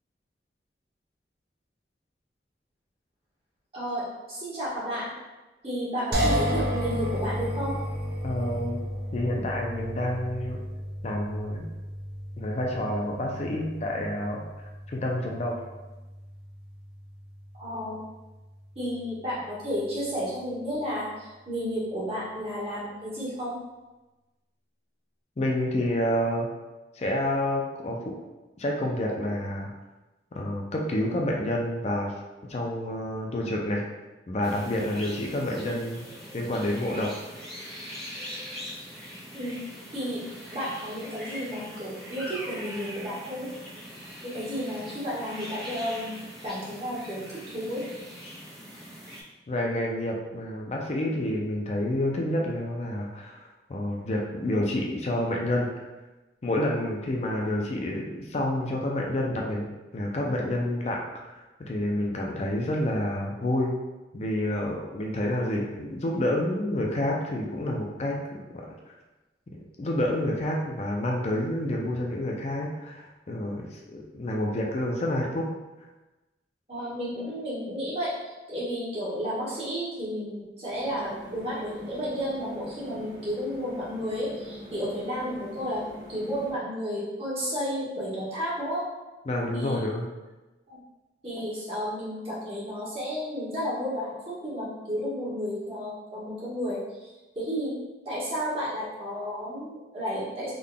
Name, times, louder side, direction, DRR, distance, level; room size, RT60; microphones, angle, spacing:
voice 1, 3.7-5.1 5.6-7.8 17.6-18.0 18.7-23.6 39.3-39.6 39.9-43.5 44.2-46.1 46.4-47.9 56.8-56.9 76.7-85.8 86.1-88.8 89.5-89.8 90.7-90.8 91.2-97.8 98.0-100.5, equal, 35° right, -9 dB, 1.4 m, -32 dB
sound 1, 6.1-19.2, equal, 60° right, 0.7 m, -33 dB
voice 2, 8.2-8.8 9.1-10.6 11.0-11.7 12.4-14.4 14.9-15.6 25.4-26.5 26.9-28.1 28.6-29.7 30.3-32.1 32.5-33.8 34.3-36.0 36.3-37.1 49.5-55.9 56.4-59.7 59.9-63.7 64.1-68.2 68.5-68.7 69.5-75.5 89.3-90.1, left 1 dB, 35° left, 0 dB, 0.4 m, -29 dB
sound 2, 34.4-49.2, equal, 5° left, 1.1 m, -42 dB
sound 3, 80.7-86.5, left 1 dB, 80° right, 1.1 m, -45 dB
3.8 x 3.4 x 2.2 m, 1.1 s
head